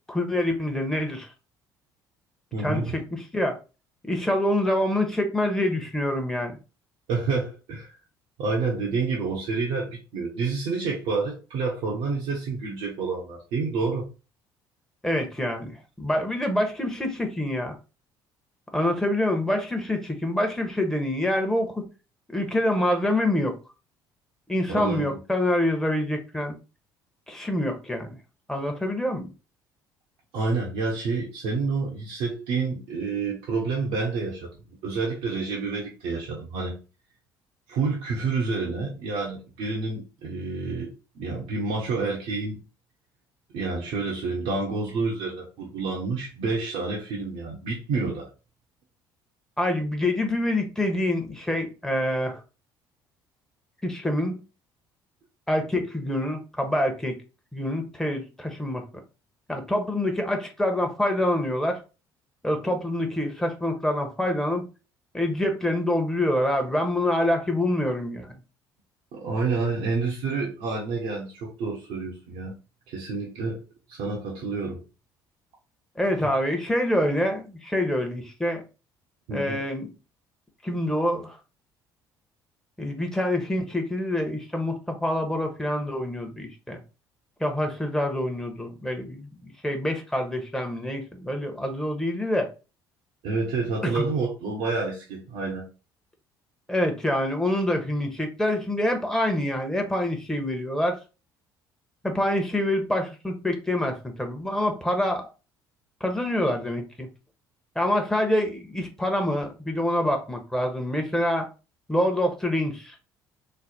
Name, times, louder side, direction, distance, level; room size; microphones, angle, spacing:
voice 1, 0.1-1.3 2.6-3.6 4.1-6.6 15.0-17.8 18.7-21.8 22.3-23.6 24.5-26.6 27.3-28.2 28.5-29.3 49.6-52.4 53.8-54.4 55.5-57.2 57.5-58.8 59.5-61.8 62.4-64.7 65.1-68.4 76.0-78.6 79.3-79.9 80.6-81.4 82.8-86.8 87.4-92.5 93.8-94.0 96.7-101.0 102.0-105.2 106.0-107.1 107.8-111.5 111.9-112.9, left 1 dB, 5° left, 0.9 m, -26 dB
voice 2, 2.5-3.0 7.1-7.9 8.4-14.1 24.7-25.2 30.3-36.8 37.7-42.6 43.5-48.3 69.1-72.6 72.9-73.6 73.9-74.8 79.3-79.6 93.2-95.7, right 4 dB, 70° right, 0.8 m, -29 dB
3.3 x 2.0 x 3.9 m
hypercardioid pair, 55°, 11 cm